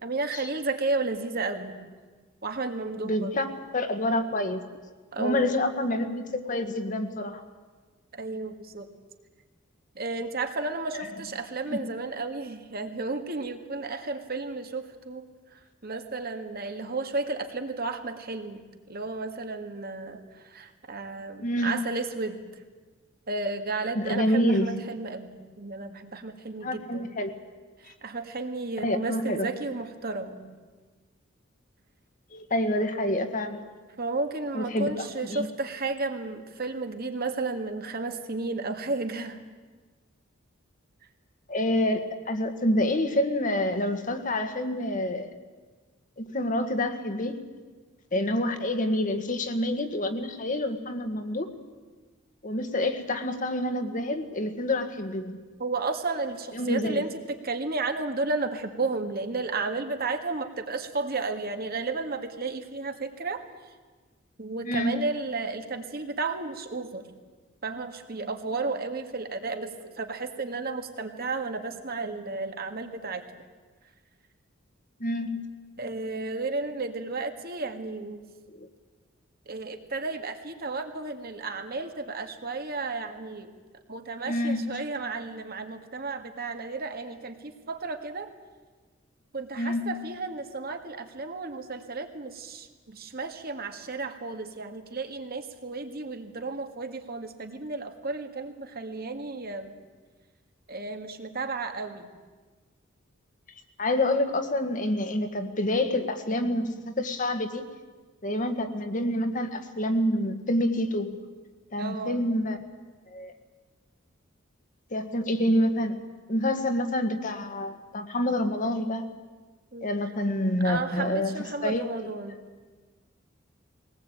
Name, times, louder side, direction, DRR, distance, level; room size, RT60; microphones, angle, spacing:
voice 1, 0.0-1.7 2.4-3.4 5.1-5.5 8.1-8.9 10.0-15.2 15.5-18.6 18.9-22.4 23.3-27.1 27.8-30.4 34.0-39.4 55.6-63.4 64.4-67.0 67.6-73.2 75.8-78.2 79.5-83.5 83.9-88.3 89.3-99.7 100.7-102.1 111.8-112.2 119.7-119.9 120.6-122.4, right 3 dB, 50° right, 6 dB, 1.9 m, -33 dB
voice 2, 3.0-3.5 3.7-4.6 5.2-7.4 10.9-11.1 11.7-11.8 21.4-21.8 23.9-24.8 26.6-27.3 28.8-29.5 32.3-33.6 34.5-35.5 41.5-45.3 46.2-47.3 48.1-51.5 52.4-55.4 56.5-57.0 64.6-65.1 75.0-75.5 78.5-78.7 84.3-84.8 89.6-90.0 103.8-107.6 108.2-111.2 111.7-112.6 113.1-113.3 114.9-116.0 116.3-119.1 119.8-121.3 121.6-122.1, left 1 dB, 40° left, 7 dB, 1.7 m, -27 dB
21.5 x 19.0 x 8.8 m, 1.4 s
head